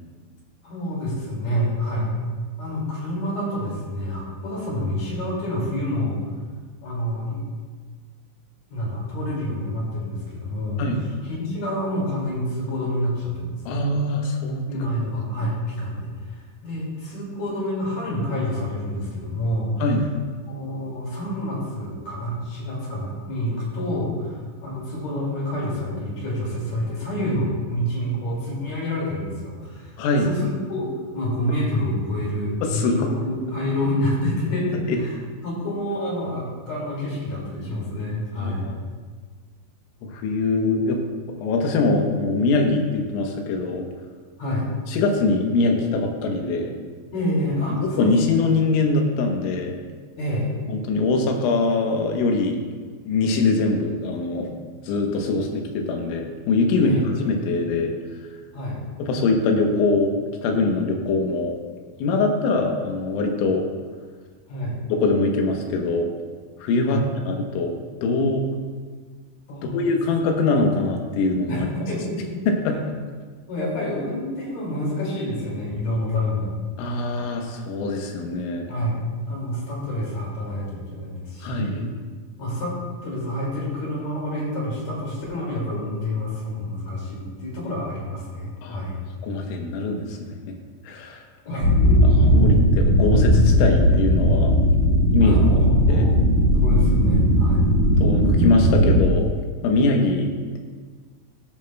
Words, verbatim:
そうですね、はい。あの、車だとですね、八甲田山の西側っていうのは冬も、あの、いなんだ、通れるようにはなってるんですけども、はい。東側はもう完全に通行止めになっちゃってるんですね。ああ、そうってか。前は、はい、期間で。で、通行止めが春に解除されるんですけども、はい。おさんがつかな、しがつかなに行くと、あの通行止め解除されて、雪が除雪されて、左右の道にこう積み上げられてるんですよ。で、そうはい。すると、まあ、ごメートルを超えるあ、すごい。雪が灰色になってて、え、そこもあの圧巻の景色だったりしますね。はい。冬、やっぱ私ももう宮城って言ってましたけど、はい。しがつに宮城来たばっかりで、ええ、ええ、あ、僕は西のそうですか。人間だったんで、ええ、本当に大阪より西で全部、あの、ずーっと過ごしてきてたんで、もう雪国初めええ、てで、はい。やっぱそういった旅行、北国の旅行も、今だったら、あの、割とはい。どこでも行けますけど、冬場はい。ってなると、どう、どういうそうですね。感覚なのかなっていうのもありますし。もうやっぱり運転は難しいですよね、移動のために。ああ、そうですよね。はい。あの、スタッドレス履かないといけないですし、はい。まあ、スタッドレス履いてる車をレンタルしたとしても、やっぱり運転はすごく難しいっていうところはありますね。はい。ああ、そこまでになるんですね。青森って豪雪地帯っていうのはイメージあ、もあって、もう、すごいですよね。はい。東北来ましたけど、まあ、宮城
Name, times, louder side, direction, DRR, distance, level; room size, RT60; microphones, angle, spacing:
voice 1, 0.6-2.1 2.6-6.3 6.8-7.4 8.7-10.9 11.2-13.8 14.7-19.8 20.5-35.1 35.4-38.7 44.4-44.7 47.1-48.1 50.2-50.6 56.8-57.1 58.5-58.8 64.5-64.8 66.8-67.0 69.5-69.9 71.5-72.2 73.5-76.5 78.7-81.9 82.4-89.0 91.4-92.3 95.2-96.1 96.5-97.6, left 1 dB, 45° left, -4 dB, 2.8 m, -28 dB
voice 2, 13.7-14.8 15.4-15.5 19.8-20.1 30.0-30.3 32.6-33.1 34.9-35.0 38.4-38.8 40.0-41.0 41.4-43.9 44.9-46.7 47.8-49.7 50.7-52.6 53.1-54.5 54.8-57.9 59.0-60.1 60.4-61.6 62.0-63.7 64.9-66.1 66.6-67.7 68.0-68.4 69.7-71.7 72.5-72.8 76.8-78.6 81.4-81.9 88.6-88.8 89.2-90.2 90.8-91.2 92.3-94.5 95.1-95.4 95.9-96.1 98.0-99.3 99.6-100.6, left 3 dB, 80° left, 2 dB, 3.3 m, -23 dB
sound 1, 91.6-99.0, equal, 50° right, 2.6 m, -17 dB
18.0 x 7.2 x 2.3 m, 1.5 s
omnidirectional pair, 5.7 m